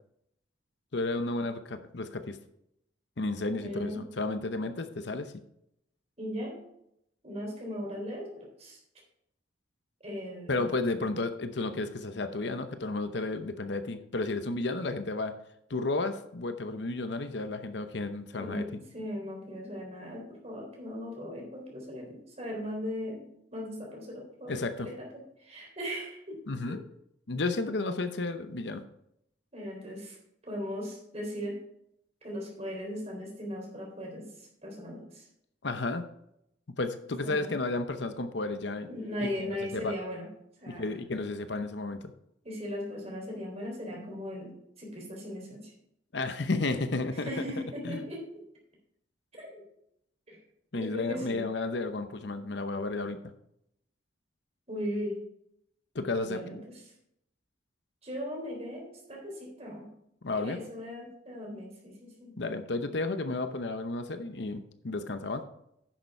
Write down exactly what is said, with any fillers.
Tú eres una buena resca- rescatista. En incendios y todo eso. Eh, Solamente te metes, te sales y... y ya, unas quemaduras leves, pero pues, Pero eh, pues de pronto eh, tú no quieres que esa sea tu vida, ¿no? Que todo el mundo te dependa de ti. Pero si eres un villano, la gente va... Tú robas, bu- te vuelves millonario y ya la gente no quiere saber nada de mm, ti. sí, no quiero saber nada, por favor, que no lo robe, no quiero saber, saber más de, más de esta persona, por favor, Exacto. aléjate. Ujú. Yo siento que es más fácil ser villano. Bueno, entonces podemos decir que los poderes están destinados para poderes personas malas. Ajá. Pues tú que sabes que no hayan personas con poderes ya y, y Nadie, que no se nadie sería sepa. bueno. O Y que, sea, y que no se sepa en ese momento. y si las personas serían buenas, serían como el ciclista sin licencia. Ah. Me, Yo creo que dieron- me dieron sí. ganas de ver One Punch Man. Me la voy a ver ahorita. Uy, uy. ¿Tú qué vas a Bueno, hacer? entonces. Yo me iré, es tardecito. ¿A Ya dormir? es hora de dormir, sí, sí, sí. Dale, entonces yo te dejo, yo me voy a poner a ver una serie y descansa, ¿va?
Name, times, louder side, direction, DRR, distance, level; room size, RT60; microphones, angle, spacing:
voice 1, 0.9-2.4 3.2-5.3 10.5-15.3 15.7-18.7 24.5-24.9 26.5-26.8 27.3-28.8 35.6-36.0 36.8-38.9 39.4-39.9 40.7-42.1 46.1-47.3 47.9-48.0 50.7-53.2 55.9-56.4 60.2-60.6 62.4-65.4, left 2 dB, 65° left, 9 dB, 0.8 m, -32 dB
voice 2, 3.6-4.0 6.2-6.6 7.2-8.8 10.0-10.6 18.3-23.3 23.5-26.4 26.7-26.8 29.5-30.2 30.4-31.6 32.2-35.3 37.2-37.5 38.9-40.3 40.6-41.0 42.4-44.5 44.8-45.7 47.1-48.2 49.3-49.6 50.3-50.4 50.7-51.4 54.7-55.2 56.2-56.8 58.0-59.9 60.3-62.3, equal, 35° right, -1 dB, 3.7 m, -38 dB
10.0 x 6.8 x 4.5 m, 0.77 s
head